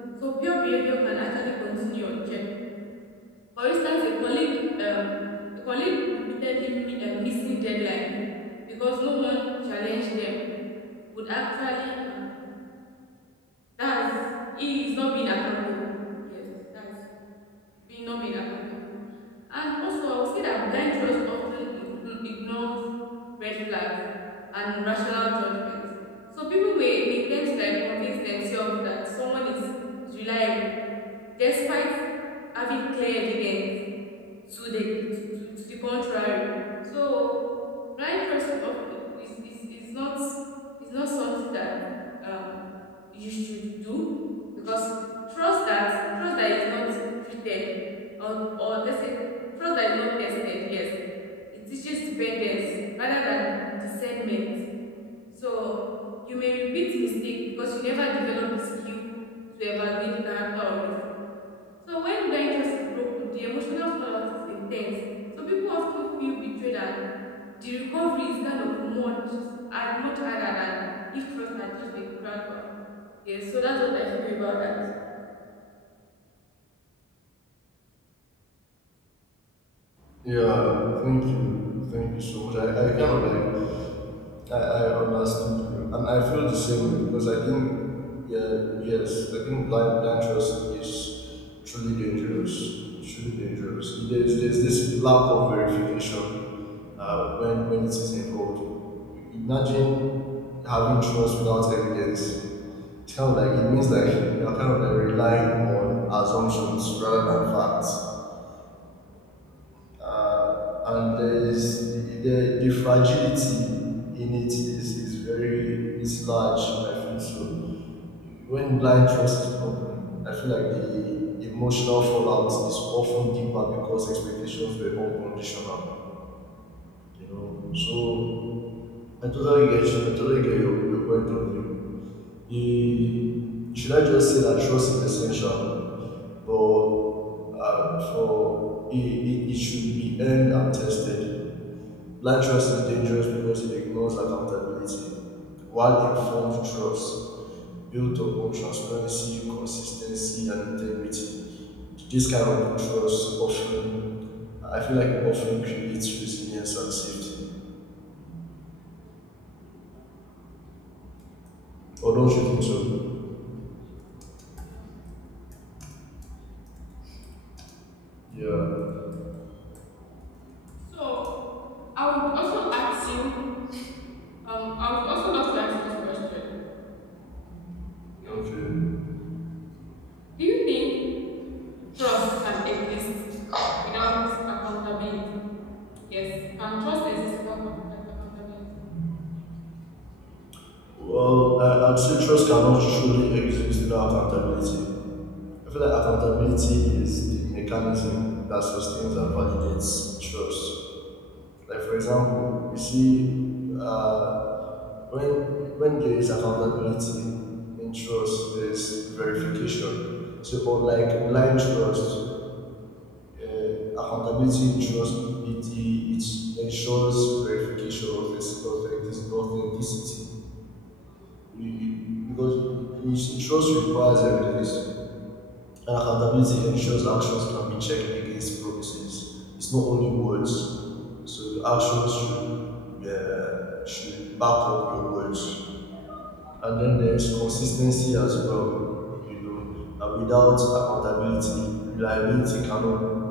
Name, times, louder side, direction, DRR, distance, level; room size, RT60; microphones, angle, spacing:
voice 1, 0.2-2.4 3.6-4.5 4.8-5.1 5.5-8.1 8.7-10.4 11.1-12.3 13.8-14.1 14.6-15.9 16.2-16.4 16.7-16.9 17.9-18.8 19.5-22.8 23.4-23.9 24.5-25.8 26.4-29.6 30.0-30.7 31.4-31.9 32.5-33.7 34.5-36.5 36.9-37.4 37.9-40.1 40.8-41.7 42.2-42.6 43.1-44.0 44.6-44.9 45.3-45.9 46.2-46.8 47.3-47.6 48.2-49.1 49.6-50.9 51.5-52.6 53.0-54.5 55.4-55.8 56.2-58.5 58.8-59.1 59.6-60.9 61.9-65.0 65.4-67.0 67.6-70.8 71.1-72.7 73.2-74.7 85.0-85.2 97.5-97.6 110.7-110.9 138.1-138.3 152.9-153.0 164.7-164.9 170.9-171.3 172.0-173.3 174.4-176.5 178.2-178.4 180.4-180.9 181.9-183.1 183.8-184.2 184.5-185.4 186.1-186.3 186.6-188.6 191.7-191.9 192.1-192.2 233.7-233.8, left 1 dB, 65° left, -4 dB, 0.5 m, -27 dB
voice 2, 80.2-83.9 84.4-87.7 88.1-96.3 96.6-98.8 99.1-100.0 100.6-102.3 102.6-102.7 103.1-108.0 110.0-110.6 110.8-125.8 127.0-128.3 129.2-131.7 132.5-133.3 133.7-135.7 136.0-137.0 137.2-138.6 138.9-141.4 141.9-145.1 145.6-147.2 147.5-154.0 154.6-157.4 158.2-158.4 158.9-159.0 159.4-160.2 160.7-160.8 161.2-161.3 161.7-163.6 164.0-165.3 165.8-166.1 166.9-167.6 168.3-169.0 169.7-170.2 170.4-170.8 171.9-172.0 173.7-174.4 176.9-177.0 177.5-179.4 179.9-180.0 180.2-180.4 181.5-182.1 183.5-183.8 185.6-186.1 187.6-187.7 188.2-188.4 188.7-189.5 190.2-194.9 195.6-200.8 201.7-204.4 205.1-207.3 207.8-210.0 210.4-212.2 213.3-220.2 221.0-224.8 225.8-229.2 229.6-230.7 231.2-232.5 232.8-238.8 239.2-243.0, equal, ahead, -6 dB, 0.3 m, -25 dB
2.4 x 2.4 x 2.6 m, 2.5 s
head